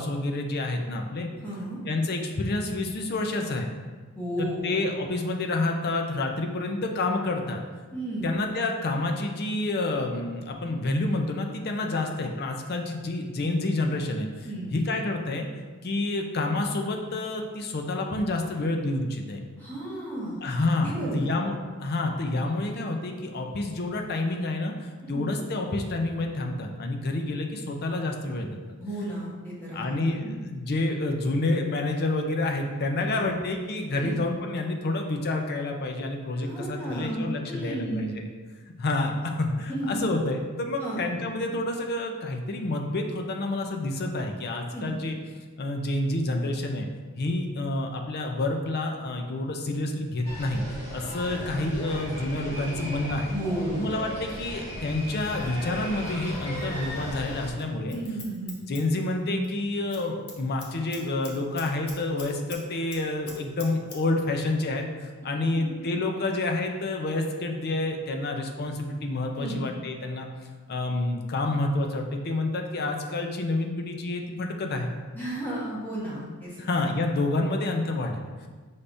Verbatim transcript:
वगैरे जे आहेत ना आपले, हां. त्यांचा एक्सपिरियन्स वीस वीस वर्षाचा आहे. तर ते ओह! ऑफिसमध्ये राहतात, रात्रीपर्यंत काम करतात. हं. त्यांना त्या कामाची जी अ, आपण व्हॅल्यू म्हणतो ना, ती त्यांना जास्त आहे. पण आजकालची जी जेन झी जनरेशन आहे, हं. ही काय करते की कामासोबत अ, ती स्वतःला पण जास्त वेळ देऊ इच्छिते. हां. अगदी हां, तर या बरोबर. हां, तर यामुळे काय होते की ऑफिस जेवढं टायमिंग आहे ना, तेवढंच ते ऑफिस टायमिंगमध्ये थांबतात आणि घरी गेलं की स्वतःला जास्त वेळ देतात. हो ना, ते तर आहे. आणि जे अ, जुने मॅनेजर वगैरे आहेत, त्यांना काय वाटते की घरी जाऊन पण यांनी थोडा विचार करायला पाहिजे आणि प्रोजेक्ट कसा चालला हां. याच्यावर लक्ष द्यायला पाहिजे. हं. हां, असं होतंय. तर मग हां. त्यांच्यामध्ये थोडंसं क काहीतरी मतभेद होताना मला असं दिसत आहे, की हं. आजकालची अ, जेन झी जनरेशन आहे, ही अ, आपल्या वर्कला अ, एवढं सिरियसली घेत नाही, असं काही अ, जुन्या लोकांचं म्हणणं आहे. हो. तर मला वाटतं की त्यांच्या विचारांमध्ये हे अंतर निर्माण झालेलं असल्यामुळे हं, हं, हं. जेन झी म्हणते की अ, मागचे जे अ, लोकं आहेत अ, वयस्कर ते अ, एकदम ओल्ड फॅशनचे आहेत आणि ते लोकं जे आहेत अ, वयस्कर जे आहेत त्यांना रिस्पॉन्सिबिलिटी महत्त्वाची हं. वाटते. त्यांना अं, काम महत्त्वाचं वाटते. ते म्हणतात की आजकालची नवीन पिढी जी आहे ती भटकत आहे. हो ना, तेच तर. हां, या दोघांमध्ये अंतर वाढलंय.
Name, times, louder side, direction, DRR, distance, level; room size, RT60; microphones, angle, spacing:
voice 1, 0.0-1.3 1.9-3.7 4.4-7.6 8.2-14.3 14.7-15.5 15.8-19.4 20.4-28.8 29.7-38.2 38.8-45.2 45.6-46.9 47.2-50.6 50.9-53.3 53.8-58.0 58.7-70.3 70.7-74.9 76.6-78.5, left 2 dB, 45° left, 3 dB, 0.5 m, -28 dB
voice 2, 1.4-1.8 4.1-4.6 7.9-8.3 11.9-12.1 14.4-14.8 19.6-20.4 20.8-21.3 25.0-25.3 28.8-29.9 30.2-30.4 33.0-33.4 33.9-34.2 36.4-38.1 39.7-40.1 40.8-41.3 44.7-44.9 53.3-53.9 57.9-58.6 65.4-65.7 69.4-69.6 75.1-76.6, right 1 dB, 10° left, -8 dB, 1.1 m, -33 dB
sound 1, 50.2-57.5, equal, 30° left, 1.4 m, -36 dB
Scissors, 57.6-59.5 59.8-60.0 60.3-62.6 62.9-64.0 64.3-64.4, left 3 dB, 70° left, 0.9 m, -43 dB
5.6 x 3.4 x 2.6 m, 1.4 s
head